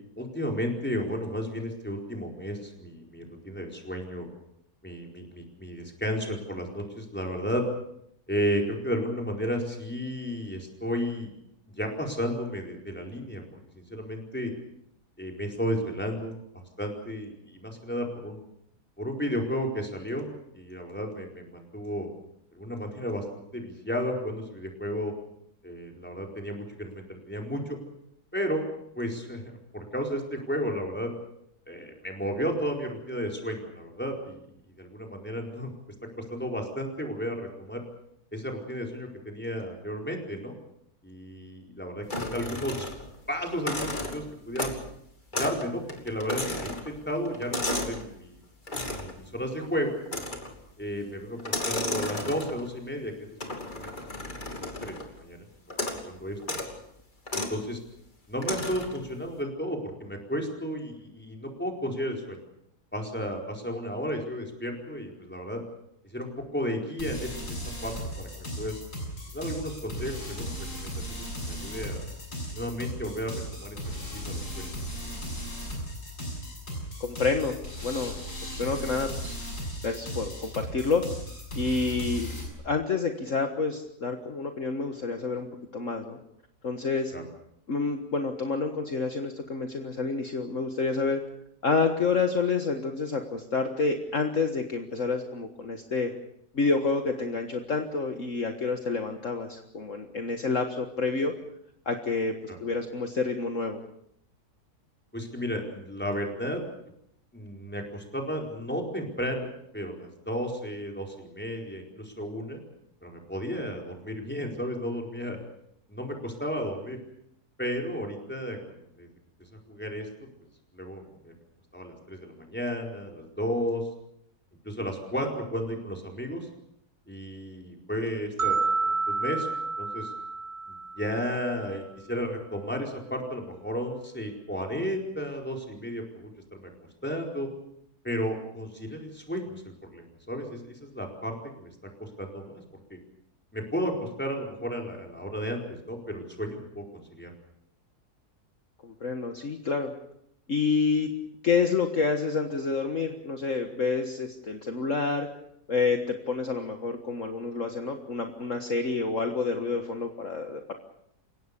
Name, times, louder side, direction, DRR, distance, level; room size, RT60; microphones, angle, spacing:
voice 1, 0.2-4.3 4.8-7.6 8.3-11.3 11.7-14.5 15.2-18.4 19.0-20.3 20.5-22.1 22.5-25.1 25.6-27.8 28.3-28.6 28.9-31.1 31.7-34.4 34.8-35.9 36.3-37.8 38.3-40.5 41.0-42.9 43.3-44.8 45.3-48.4 49.0-49.9 50.8-53.9 54.1-55.5 56.0-56.4 57.3-57.8 58.3-62.4 62.9-65.6 66.1-67.6 67.8-68.8 69.3-72.1 72.5-74.7 75.0-75.2 87.1-87.2 102.5-102.6 105.1-106.6 107.3-112.6 113.0-115.4 115.9-117.0 117.6-119.1 119.7-120.1 120.7-121.3 121.7-123.8 124.6-126.5 127.1-129.5 129.8-130.1 130.7-136.7 137.0-137.5 138.0-141.7 142.0-142.6 142.9-143.0 143.5-147.3, equal, 5° left, 1 dB, 4.5 m, -33 dB
sound 1, 42.1-43.2 43.5-44.9 45.3-45.6 45.9-48.0 48.7-49.2 50.1-50.6 51.4-52.7 53.4-55.1 55.7-56.1 56.4-56.7 57.3-57.6 58.4-59.0, left 2 dB, 30° left, 3.0 m, -33 dB
sound 2, 67.0-82.5, equal, 85° left, 6.9 m, -36 dB
voice 2, 77.0-78.2 78.6-79.4 79.8-81.0 81.6-82.4 82.6-85.5 85.7-86.2 86.6-87.1 87.7-91.2 91.6-96.2 96.5-101.3 101.9-102.4 102.6-103.8 148.8-149.9 150.5-151.1 151.4-155.3 155.7-160.8, left 4 dB, 50° left, 5 dB, 1.8 m, -28 dB
sound 3, 128.4-131.5, right 4 dB, 40° right, 5.6 m, -30 dB
29.0 x 17.0 x 6.9 m, 0.73 s
omnidirectional pair, 1.7 m